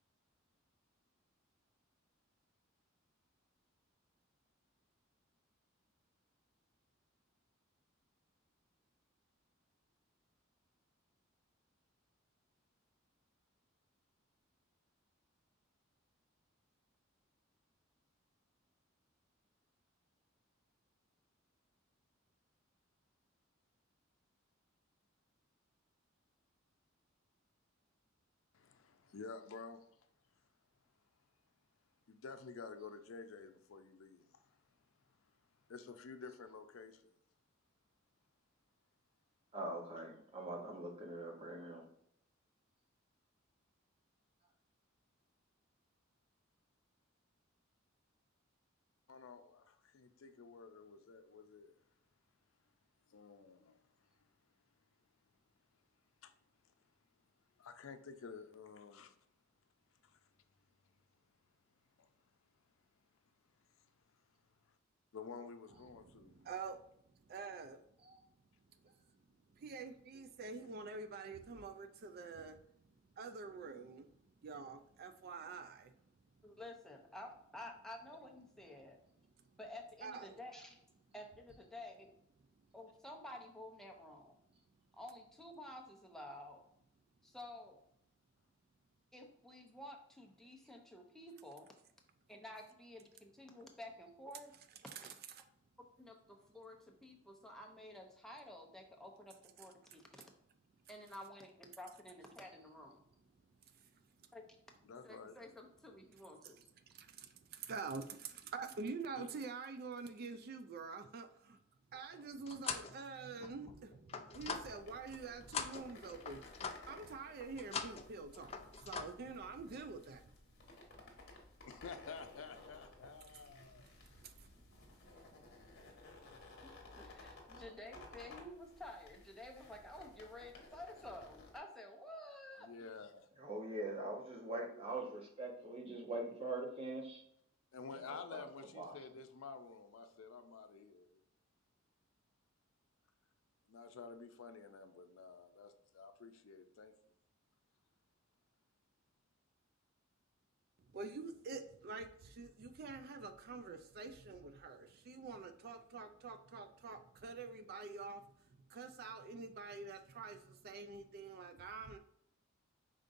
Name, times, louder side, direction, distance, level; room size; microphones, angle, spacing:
voice 1, 28.5-29.9 32.1-34.3 35.7-37.2 40.0-40.1 49.1-51.7 53.1-53.8 56.2-56.3 57.6-59.1 60.0-60.2 62.0-62.1 65.1-66.3 104.8-105.4 109.2-109.6 121.6-123.9 132.6-133.3 137.7-141.2 143.7-146.9, left 5 dB, 85° left, 0.5 m, -51 dB
voice 2, 39.5-41.8 68.0-68.2 133.4-137.2 137.9-138.4 138.7-138.9, right 2 dB, 30° right, 0.8 m, -43 dB
voice 3, 65.9-66.8 67.3-67.8 69.5-72.6 73.1-74.1 74.4-75.9 80.0-80.4 94.9-95.1 103.7-103.9 104.2-104.3 106.9-111.6 111.9-116.4 116.9-120.3 123.2-125.9 150.9-158.3 158.7-162.0, right 4 dB, 50° right, 0.4 m, -47 dB
voice 4, 76.4-79.0 79.6-80.8 81.1-82.1 82.7-84.4 84.9-86.6 87.2-87.8 89.1-91.7 92.3-94.5 96.0-100.0 100.9-103.0 104.3-104.5 105.0-106.6 126.6-132.7, left 1 dB, ahead, 0.7 m, -52 dB
sound 1, 111.9-113.0 113.4-115.2 115.5-117.0 117.4-118.1 118.3-119.1, left 5 dB, 30° left, 0.3 m, -43 dB
sound 2, 114.3-131.6, left 2 dB, 55° left, 1.1 m, -58 dB
5.1 x 3.7 x 2.5 m
head